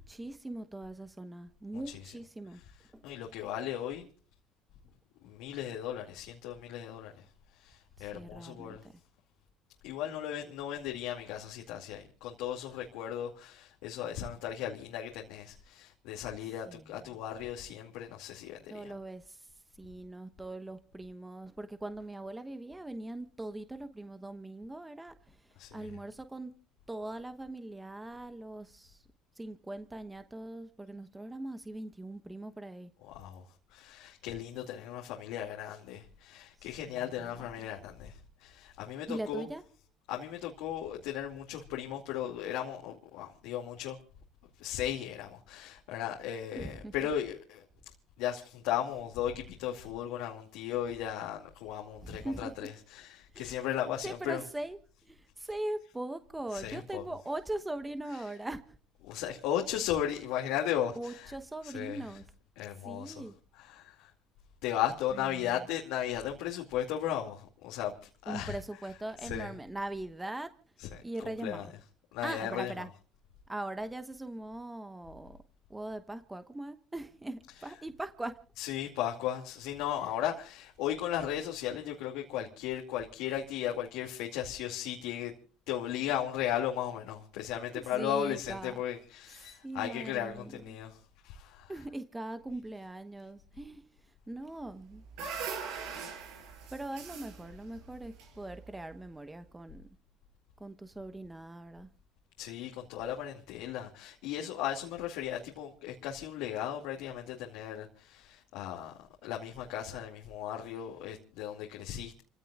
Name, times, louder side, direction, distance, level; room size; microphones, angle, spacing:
voice 1, 0.0-2.6 2.9-3.0 8.0-8.8 16.7-17.0 18.7-19.5 19.8-26.6 26.9-29.0 29.4-32.9 36.9-37.4 39.1-39.6 46.6-46.9 52.0-52.7 53.3-53.6 54.0-58.7 60.9-62.3 62.8-63.3 65.1-65.5 68.3-70.5 71.0-71.7 72.2-72.9 73.5-75.4 75.7-78.4 87.7-88.7 89.3-90.8 91.7-93.8 94.3-95.0 96.7-99.9 100.6-101.9, right 1 dB, 10° right, 1.1 m, -41 dB
voice 2, 3.0-4.1 5.2-7.2 7.5-8.8 9.8-18.9 25.6-25.8 33.0-33.4 33.7-39.5 40.1-44.0 44.6-47.6 48.2-54.4 56.5-57.0 59.1-61.3 61.6-62.2 62.6-63.2 63.5-64.1 64.6-67.9 68.2-68.6 69.2-69.5 70.8-71.0 71.4-71.7 72.1-72.7 78.6-85.3 85.7-91.7 102.4-112.2, left 10 dB, 85° left, 2.4 m, -36 dB
sound 1, 94.7-99.0, right 6 dB, 85° right, 6.2 m, -42 dB
29.5 x 16.0 x 2.5 m
cardioid pair, 110°, 0 cm